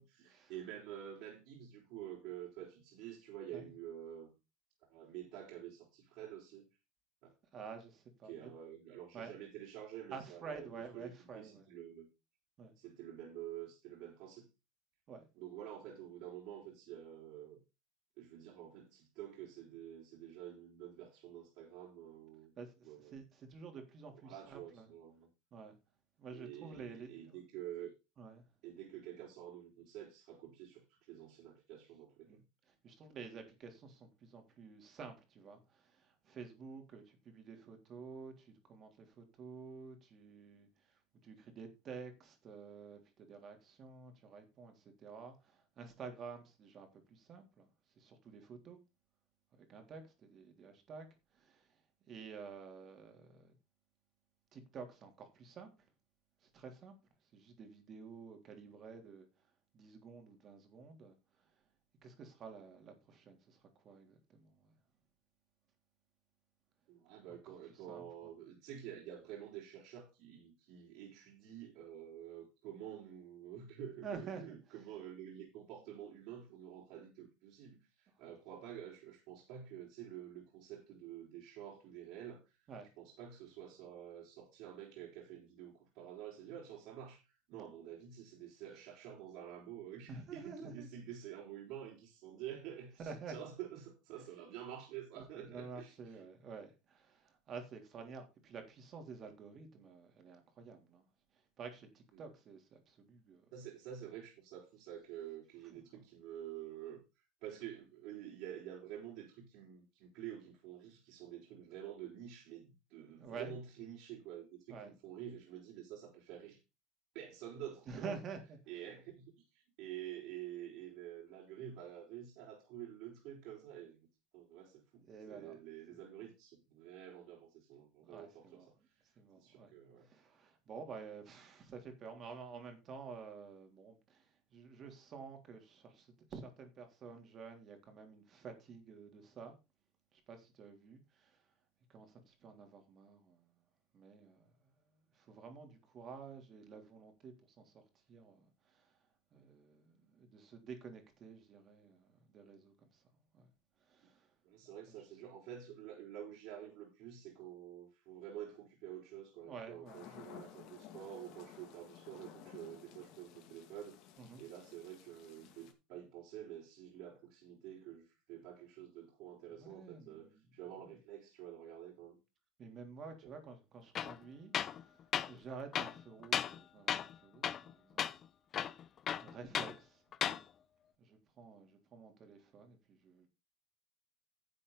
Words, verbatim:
Et même, euh, même X, du coup, euh, que toi tu utilises, tu vois, il y a Ouais. eu euh, euh, Meta qui avait sorti Fred aussi. euh, Ah, je sais pas. qui est, Mais euh, alors, j'ai ouais. jamais téléchargé, mais Ah, ça, Fred, de ouais, ce que ouais, j'ai compris, Fred, ouais. c'était le, Ouais. c'était le même, euh, c'était le même principe. Ouais. Donc voilà, en fait, au bout d'un moment, en fait, si, euh, je veux dire, en fait, TikTok, c'est des, c'est déjà une autre version d'Instagram. euh, Bah, c- ou, euh, c'est c'est toujours de plus en plus voilà, tu vois. simple, hein. sur- Ouais. Moi, je trouve les, les... Et, et dès que, Ouais. et dès que quelqu'un sort un nouveau concept, il sera copié sur toutes les anciennes applications dans tous les cas. Mm. Et je trouve que les applications sont de plus en plus simples, tu vois. Facebook, euh, tu publies des photos, tu commentes les photos, tu, ou tu écris des textes, euh, puis tu as des réactions, tu réponds, et cetera. Instagram, c'est déjà un peu plus simple. C'est surtout des photos avec un texte et des, des hashtags. Et euh, TikTok, c'est encore plus simple. C'est très simple. C'est juste des vidéos calibrées de dix secondes ou de vingt secondes. Et qu'est-ce que sera la, la prochaine? Ce sera quoi exactement? Ouais. Ah bah, Encore quand, plus simple. quand- tu sais qu'il y a, il y a vraiment des chercheurs qui, qui étudient euh, comment nous comment euh, le- les comportements humains pour nous rendre addicts le plus possible. Euh, crois pas, je, je pense pas que tu sais le, le concept de des shorts ou des réels, je Ouais. pense pas que ce soit so- sorti un mec qui a, qui a fait une vidéo courte par hasard et s'est dit ah tiens ça marche. Non, à mon avis, tu sais, c'est des chercheurs dans un labo euh, qui, qui dissèquent des cerveaux humains et qui se sont dit tiens ça, ça, ça va bien marcher ça. Ça a bien marché, ouais. Ouais. Ah, c'est extraordinaire. Et puis la puissance des algorithmes, euh, elle est incroyable, hein. Il paraît que chez TikTok, c'est c'est absolu. euh, Ça, c'est ça, c'est vrai que je trouve ça fou, ça, que, qu'il y ait des Fou, trucs quoi. qui me. Parce que euh, il y a, il y a vraiment des trucs qui me, qui me plaisent ou qui me font rire, qui sont des trucs vraiment de niche, mais de Ouais, vraiment très nichés, quoi. Des trucs qui ouais. me font rire et je me dis, mais ça, ça peut faire rire personne d'autre, tu vois. Et, et, et, et le- l'algorithme a réussi à trouver le truc comme ça. Et je me dis, oh, ouais, c'est fou. Et C'est, voilà. les, les C'est algorithmes sont vraiment bien pensés, sont ouais, vraiment forts c'est sur ça. mort. C'est C'est mort. sûr Ouais. que, ouais. Bon, bah, euh, pff, ça fait peur. Mais en, en même temps, euh, bon, je, je sens que chez certaines personnes jeunes, il y a quand même une fatigue euh, de ça. Je sais pas si tu as vu. Ils commencent un petit peu à en avoir marre. euh, Mais euh, il faut vraiment du courage et de la volonté pour s'en sortir, euh, euh, de se déconnecter, je dirais, euh, des réseaux comme ça. Ouais. Ouais, c'est vrai que Après, c'est je assez sais- dur. En fait, là, là où j'y arrive le plus, c'est quand faut vraiment être occupé à autre chose, quoi. Ouais, Quand, ouais. quand je fais ma salle de sport ou quand je vais faire du sport et tout, que des fois je pose le téléphone. Mhm. Et là, c'est vrai que je vais pas y penser, mais si je l'ai à proximité et que je fais pas quelque chose de trop intéressant, en fait, Ouais, euh, mais, je vais avoir le réflexe, tu vois, de regarder quand même. mais même moi, tu vois, quand, quand je conduis, j'arrête à un feu rouge. Je m'arrête à un feu rouge, par exemple. Réflexe. Je prends, je prends mon téléphone et puis je,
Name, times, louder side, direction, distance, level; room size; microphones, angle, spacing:
voice 1, 0.0-4.3 4.9-6.6 7.2-7.3 8.3-10.7 10.9-12.1 12.8-14.5 15.4-17.6 18.2-22.6 22.8-23.1 24.2-25.3 26.3-27.9 28.6-32.4 66.9-82.4 83.0-87.2 87.5-95.9 103.5-107.0 107.4-116.6 117.1-118.1 118.7-124.1 124.3-128.6 129.4-130.1 154.4-164.0 164.4-172.2 173.2-173.3, right 10 dB, 70° right, 4.2 m, -49 dB
voice 2, 7.5-8.5 9.1-9.3 10.1-11.7 12.6-12.8 15.1-15.3 22.6-24.9 25.5-25.8 26.2-27.4 28.2-28.5 32.2-32.4 32.7-47.7 48.0-48.8 49.5-51.8 52.1-53.5 54.5-55.9 56.4-57.0 57.3-59.3 59.7-61.5 62.0-64.8 67.5-68.1 74.0-74.9 82.7-82.9 87.5-87.7 90.1-90.9 93.0-93.4 95.2-101.1 101.3-103.5 105.7-105.8 113.2-113.5 114.7-114.9 117.9-118.6 125.1-125.6 128.0-128.7 129.2-139.5 140.1-141.4 141.9-143.6 143.9-149.0 149.3-153.5 153.8-154.3 155.0-155.1 159.4-160.3 164.2-164.4 169.5-170.4 170.8-170.9 172.6-178.1 179.2-180.4 181.0-183.3, right 5 dB, 40° right, 3.4 m, -51 dB
sound 1, 159.9-165.7, left 9 dB, 65° left, 2.2 m, -56 dB
Tools, 174.0-174.2 174.5-174.8 175.1-175.3 175.7-176.6 176.9-177.2 177.4-177.7 178.0-178.1 178.5-179.8 180.1-180.4, left 9 dB, 40° left, 0.7 m, -35 dB
11.5 x 7.5 x 4.1 m
supercardioid pair, 115°, 0 cm